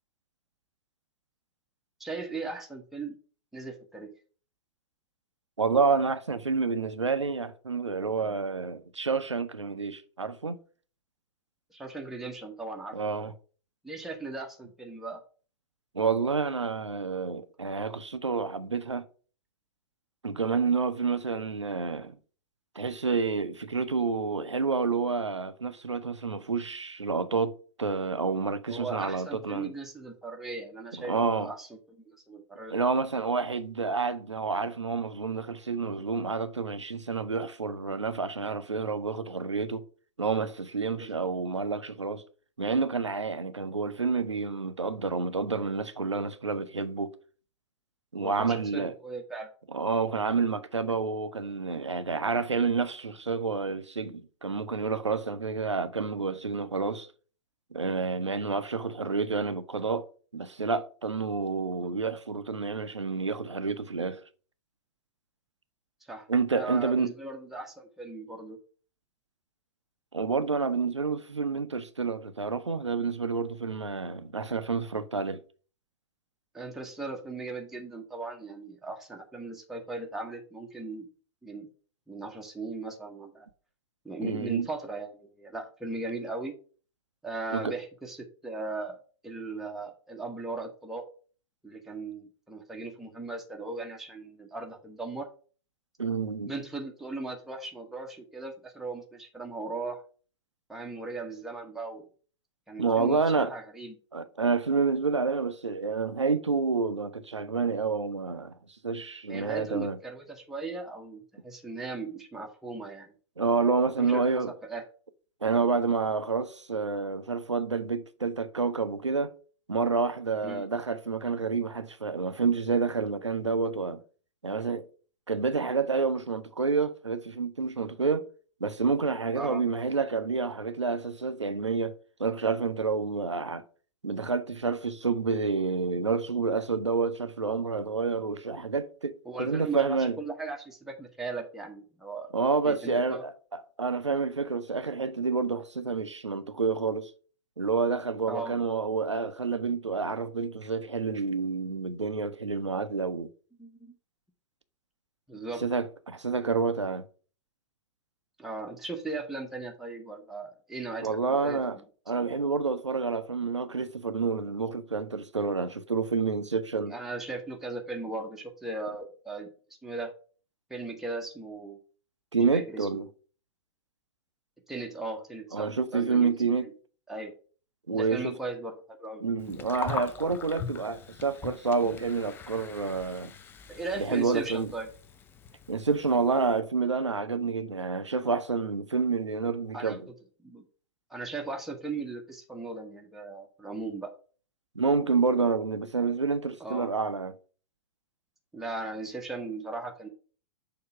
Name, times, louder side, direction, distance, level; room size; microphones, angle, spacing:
voice 1, 2.0-3.1 3.5-4.1 11.7-13.3 13.8-15.2 28.7-32.8 40.9-41.3 48.2-49.5 66.0-68.6 76.5-81.1 81.4-81.7 82.1-83.5 84.0-86.5 87.2-89.0 89.2-91.1 91.6-95.3 96.4-100.0 100.7-102.0 102.7-104.0 109.3-113.1 114.0-114.8 120.4-120.7 129.4-129.6 139.3-142.3 142.6-143.2 148.3-148.5 153.6-154.0 155.3-155.6 158.4-161.8 166.9-169.5 169.8-170.1 170.7-171.8 172.5-173.0 174.7-176.4 176.6-176.7 177.1-177.3 177.9-179.2 183.7-184.9 189.7-190.0 190.4-190.7 191.1-194.1 196.6-196.9 198.5-200.1, right 3 dB, ahead, 0.9 m, -38 dB
voice 2, 5.6-10.6 12.9-13.3 15.9-19.0 20.2-22.1 22.8-29.7 31.0-31.5 32.7-39.8 40.2-42.2 42.6-47.1 48.1-48.9 49.7-57.1 57.7-60.1 60.3-64.2 66.3-67.1 70.1-75.4 84.2-84.7 87.5-87.7 96.0-96.5 102.8-103.5 104.1-108.5 108.8-110.0 113.4-114.5 115.4-119.4 119.7-124.0 124.4-124.9 125.3-128.3 128.6-133.6 134.0-140.2 142.3-147.1 147.6-153.3 155.6-157.1 161.0-161.8 162.1-166.9 172.3-173.1 175.5-176.7 177.9-178.3 179.2-183.3 184.0-184.7 185.7-190.0 194.8-197.3, right 4 dB, 85° right, 0.6 m, -29 dB
Gurgling, 179.4-186.6, left 6 dB, 15° left, 0.4 m, -42 dB
6.6 x 2.9 x 5.7 m
figure-of-eight pair, 105°, 15 cm